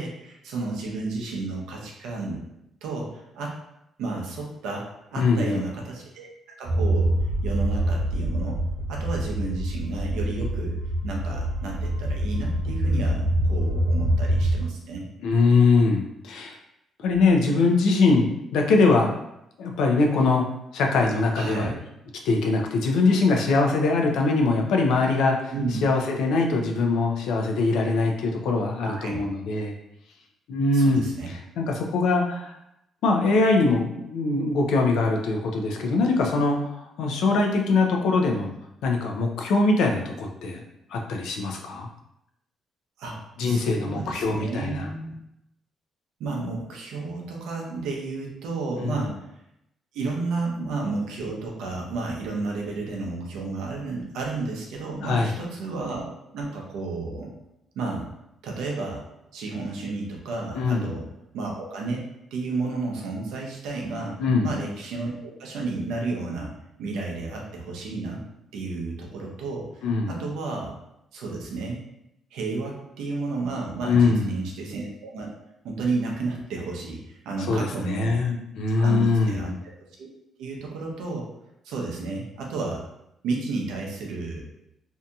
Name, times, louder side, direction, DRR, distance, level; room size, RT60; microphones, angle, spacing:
voice 1, 0.0-2.4 2.8-3.5 4.0-4.8 5.1-6.3 6.6-7.1 7.4-8.6 8.9-10.7 11.0-15.1 21.4-21.7 25.5-25.8 28.8-29.2 30.7-31.3 43.0-45.1 46.2-49.3 49.9-57.3 57.8-58.1 58.4-59.0 59.3-61.0 61.3-62.1 62.3-64.1 64.4-66.5 66.8-68.2 68.5-70.7 71.1-71.8 72.3-75.3 75.6-78.2 78.8-79.5 80.0-80.1 80.4-81.3 81.6-82.8 83.2-84.4, right 3 dB, 90° right, -1 dB, 0.6 m, -32 dB
voice 2, 5.2-5.7 15.2-16.6 17.0-18.3 18.5-19.1 19.6-20.4 20.7-21.8 22.3-25.5 25.8-29.7 30.5-32.6 33.0-38.5 38.8-40.6 40.9-41.9 43.4-44.9 48.8-49.0 55.0-55.3 60.5-60.9 64.2-64.5 69.8-70.2 73.8-74.3 77.5-79.6, left 3 dB, 85° left, 1 dB, 0.4 m, -22 dB
sound 1, 6.7-14.6, right 1 dB, 70° right, 1.1 m, -25 dB
2.7 x 2.6 x 2.3 m, 0.83 s
cardioid pair, 90°, 0 cm